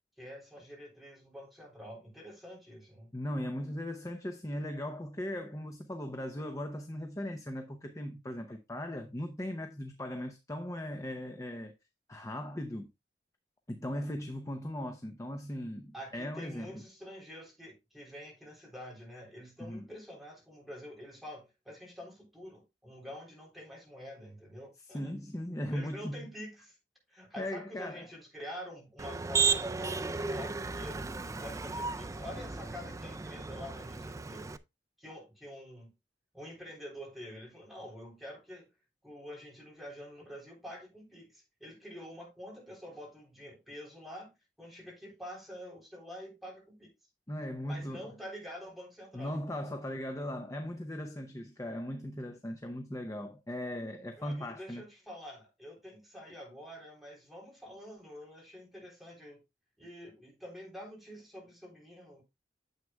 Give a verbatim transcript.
Que é, são as diretrizes do Banco Central. Interessante isso, né? Não, e é muito interessante, assim, é legal porque, como você falou, o Brasil agora está sendo referência, né? Porque tem, por exemplo, a Itália não tem método de pagamento tão é, é, é, rápido e tão efetivo quanto o nosso. Então, assim, Aqui é um tem exemplo. muitos estrangeiros que, que vêm aqui na cidade, né? Eles estão Uhum. impressionados como o Brasil. Eles falam, parece que a gente está no futuro, um lugar onde não tem mais moeda, entendeu? Sim, sim, é Eles muito. não têm Pix. Aí É, sabe que os cara, argentinos criaram uma conta Olha a sacada que a empresa lá na Argentina teve, que, um, que um, um empreendedor teve. Ele falou, não, eu quero que o argentino viajando no Brasil pague com Pix. Ele criou uma conta, a pessoa bota o dinheiro, peso lá, quando chega aqui passa o celular e paga com Pix. não, é Mas muito. não está ligado ao Banco Central. Não tá, só tá ligado lá. É muito interessante isso, cara. É muito interessante, é muito legal. É, é Meu amigo, fantástico, deixa né? eu te falar. Eu tenho que sair agora, mas vamos falando. Eu achei interessante. E, e também dá notícias sobre o seu menino.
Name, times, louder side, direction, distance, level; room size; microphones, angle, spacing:
voice 1, 0.2-3.1 15.9-25.1 25.5-26.8 27.1-34.6 35.0-35.9 36.3-38.7 39.0-44.3 44.6-46.9 47.6-49.4 54.2-59.4 59.8-62.2, equal, ahead, 3.5 m, -47 dB
voice 2, 3.1-11.7 12.1-12.9 13.7-16.8 19.6-19.9 24.9-26.3 27.4-28.1 47.3-48.1 49.1-54.8, left 1 dB, 20° left, 0.7 m, -38 dB
Motor vehicle (road), 29.0-34.6, right 5 dB, 20° right, 0.4 m, -34 dB
9.4 x 7.5 x 2.2 m
head